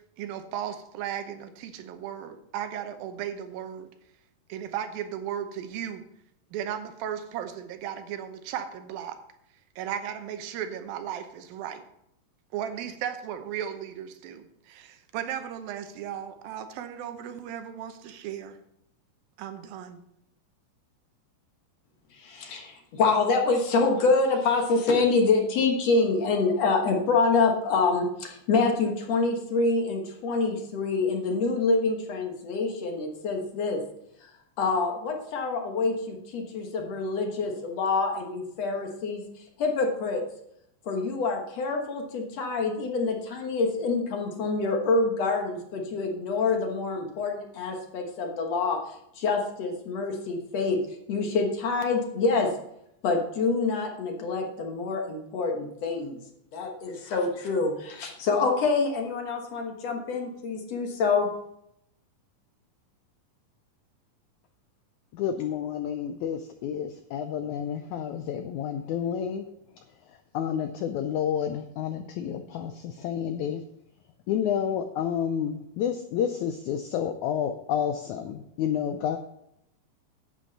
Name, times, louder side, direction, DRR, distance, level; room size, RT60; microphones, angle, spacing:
voice 1, 0.2-3.9 4.5-6.0 6.5-9.2 9.8-11.8 12.5-18.6 19.4-20.0, right 9 dB, 80° right, 8 dB, 2.7 m, -35 dB
voice 2, 22.2-33.8 34.6-39.2 39.6-40.2 40.9-48.8 49.2-50.8 51.1-52.5 53.0-56.2 56.5-61.3, left 4 dB, 60° left, 3 dB, 2.0 m, -26 dB
voice 3, 65.1-69.4 70.3-73.6 74.3-79.2, left 8 dB, 85° left, 7 dB, 1.7 m, -30 dB
11.0 x 8.4 x 4.1 m, 0.76 s
omnidirectional pair, 4.1 m